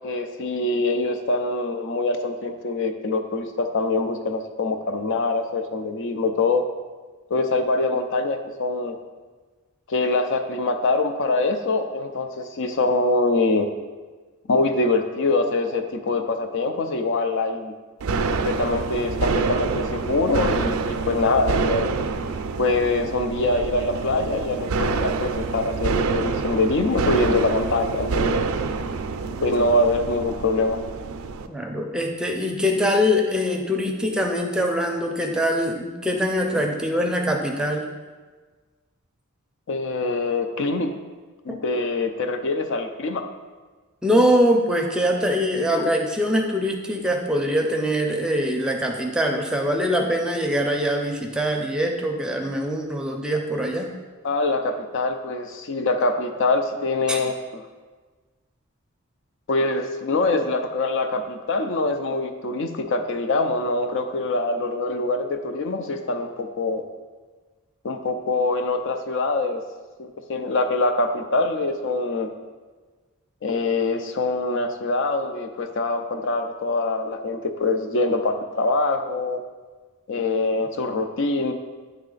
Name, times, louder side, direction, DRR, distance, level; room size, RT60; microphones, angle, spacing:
voice 1, 0.0-6.6 7.3-9.0 9.9-13.7 14.5-17.7 18.3-21.9 22.6-28.5 29.4-30.8 39.7-40.9 41.4-43.2 54.2-57.6 59.5-66.8 67.8-69.6 70.0-72.3 73.4-79.4 80.1-81.5, left 2 dB, 60° left, 7 dB, 0.5 m, -24 dB
sound 1, 18.0-31.5, right 4 dB, 75° right, 0.4 m, -27 dB
voice 2, 31.5-37.9 41.5-41.6 44.0-53.9 57.1-57.2, equal, 5° right, 2 dB, 0.5 m, -23 dB
8.9 x 3.2 x 3.9 m, 1.4 s
head